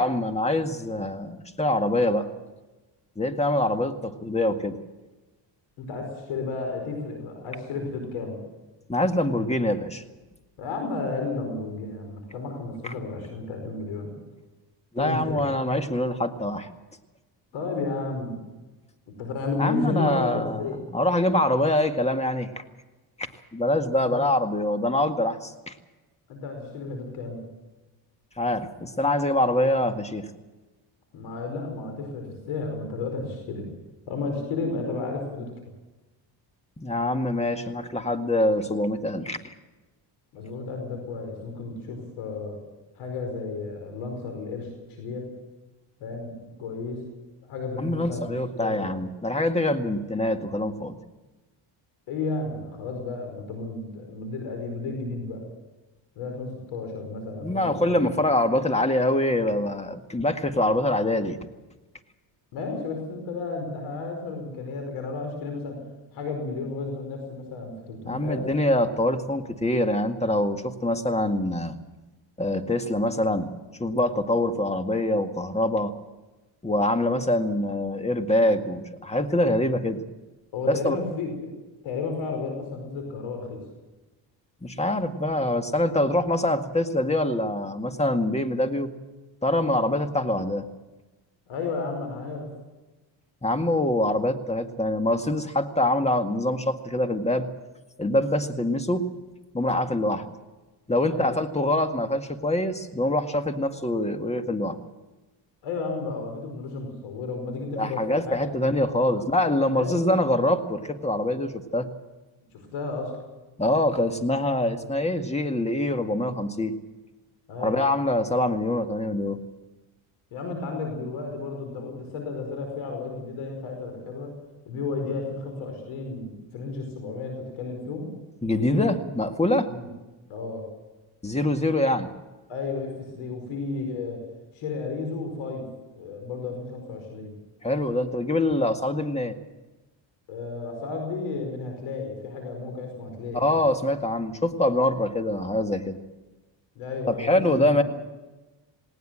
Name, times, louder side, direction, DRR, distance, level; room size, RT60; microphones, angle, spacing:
voice 1, 0.0-2.3 3.2-4.8 8.9-10.0 14.9-16.7 19.6-20.6 20.9-22.6 23.5-25.8 28.4-30.3 36.8-39.5 47.8-51.0 57.4-61.4 68.1-71.8 72.4-73.5 73.8-75.9 76.6-80.0 80.7-81.0 84.6-88.9 89.4-90.7 93.4-97.5 98.0-99.0 99.5-100.3 100.9-104.8 107.8-111.9 113.6-116.7 117.6-119.4 128.4-129.7 131.2-132.1 137.6-139.4 143.3-146.0 147.1-147.8, left 1 dB, 15° left, 7 dB, 1.9 m, -24 dB
voice 2, 5.8-8.4 10.6-14.2 15.0-15.5 17.5-18.4 19.1-20.9 23.9-24.2 26.3-27.4 31.1-33.7 34.1-35.5 40.3-42.6 42.9-44.7 45.0-45.2 46.0-47.0 47.4-48.9 52.1-55.4 56.1-58.1 62.5-65.8 66.1-68.4 80.5-81.5 81.8-83.6 91.5-92.5 101.0-101.3 105.6-108.4 109.2-109.3 109.7-110.0 112.5-113.1 117.5-117.8 120.3-124.3 124.6-128.1 128.5-128.9 129.7-129.9 130.3-130.6 132.5-134.2 134.5-135.6 135.9-137.3 140.3-143.6 146.7-147.8, left 3 dB, 85° left, 4 dB, 5.0 m, -32 dB
19.5 x 19.0 x 7.6 m, 1.1 s
cardioid pair, 85°, 47 cm